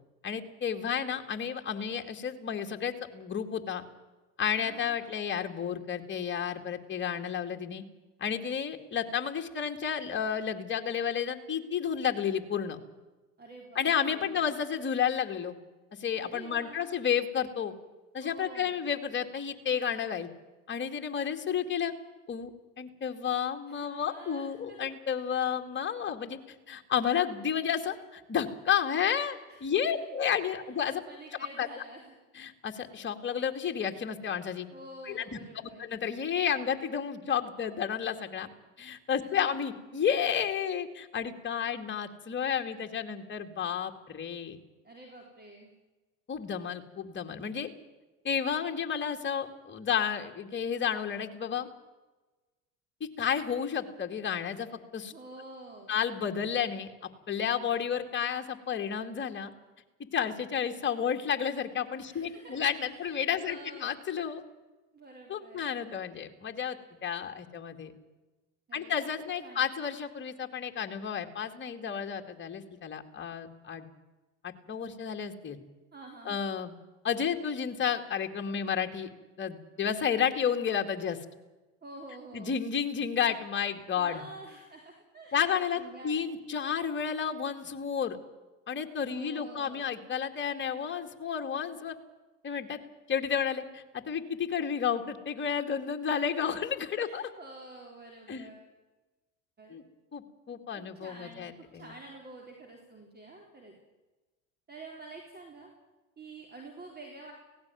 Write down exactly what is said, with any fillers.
आणि तेव्हा आहे ना, आम्ही आम्ही असेच मै सगळेच ग्रुप होता आणि आता म्हटलं, "यार बोर करते यार." परत ते गाणं लावलं तिने आणि तिने लता मंगेशकरांच्या अ, लग जा गले वाले ना ती ती धून लागलेली पूर्ण अरे आणि आम्ही पण बापरे! मस्त असे झुलायला लागलेलो. असे आपण अरे म्हणतो ना, वाह! असे वेव्ह करतो. तशा प्रकारे आम्ही हो. वेव्ह करतोय. आता ही ते गाणं गाईल आणि तिने मध्येच सुरू केलं, ऊ अंटवा मावा ऊ अंटवा मावा म्हणजे आम्हाला अगदी म्हणजे असं धक्का, "हैं? ये ये" आणि असं आणि शॉक काय लागला. झालं? असं शॉक लागल्यावर कशी रिएक्शन असते माणसाची. पहिला हो. धक्का बसला नंतर ये अंगात एकदम शॉक द दणाणला सगळा. तसे आम्ही ये आणि काय नाचलोय आम्ही त्याच्यानंतर बापरे! अरे बापरे! खूप धमाल, खूप धमाल. म्हणजे तेव्हा म्हणजे मला असं जा हे जाणवलं ना, की बाबा की काय होऊ शकतं, की गाण्याचा फक्त सूर, हो. ताल बदलल्याने आपल्या बॉडीवर काय असा परिणाम झाला, की चारशे चाळीस चा व्होल्ट लागल्यासारखे आपण शेक केला आणि नंतर वेड्यासारखे नाचलो. खूप बरोबर. छान होतं म्हणजे मजा होती त्या ह्याच्यामध्ये. आणि खरंच तसाच खूपच ना एक छान. पाच वर्षापूर्वीचा पण एक अनुभव आहे. पाच नाही जवळ-जवळ आता झाले असतील त्याला अ, आठ आठ नऊ वर्ष झाले असतील. हां, अ, हां. अजय-अतुलजींचा कार्यक्रम मी मराठी अ, जेव्हा सैराट येऊन गेला होता जस्ट. हो, हो, हो. झिंग, झिंग, झिंगाट माय गॉड! हां. त्या गाण्याला झिंगाट. तीन चार वेळेला वन्स मोर आणि तरीही लोकं आम्ही हो. ऐकायला तयार नाही. Once more, once more. ते म्हणतात शेवटी ते म्हणाले, "आता मी किती कडवी गाऊ? प्रत्येक वेळेला दोन दोन झालंय गाऊन कडवं." हो, बरोबर. हं, खूप खूप खूप अनुभव मजा छान, येते खूप तेव्हा. छान अनुभव होते खरंच तुमचे हां, खरंच. तर मला एक सांगा, की अनुभव वेगळा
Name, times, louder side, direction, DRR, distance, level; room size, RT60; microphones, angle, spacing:
voice 1, 0.2-3.8 4.4-7.8 8.2-12.8 13.8-15.5 15.9-17.7 18.1-20.3 20.7-21.9 22.3-26.4 26.7-31.0 31.6-31.7 32.4-34.7 35.1-35.4 35.8-38.5 38.8-44.6 46.3-47.7 48.2-51.7 53.0-55.1 55.9-56.9 57.3-59.5 60.1-64.4 65.3-66.8 67.0-67.9 68.7-73.9 74.4-75.6 76.2-76.7 77.0-79.1 79.4-81.2 82.3-84.2 85.3-88.2 88.7-92.0 92.4-92.8 93.1-97.3 98.3-98.5 99.7-99.8 100.1-101.9, left 8 dB, 30° left, 4 dB, 2.4 m, -31 dB
voice 2, 4.6-5.1 13.4-14.6 16.2-17.0 18.2-18.8 23.7-24.9 29.5-30.1 31.0-32.2 34.7-35.9 39.2-39.5 44.8-45.7 55.1-56.0 62.1-62.6 62.9-64.0 64.9-65.7 68.7-69.1 69.4-69.7 75.9-76.5 81.8-82.6 83.9-86.2 89.0-90.0 96.3-96.6 96.9-98.7 99.6-99.8 100.7-103.7 104.7-105.7 106.2-107.3, right 2 dB, 25° right, 1 dB, 3.9 m, -49 dB
17.0 x 16.0 x 9.4 m, 1.1 s
hypercardioid pair, 75°, 39 cm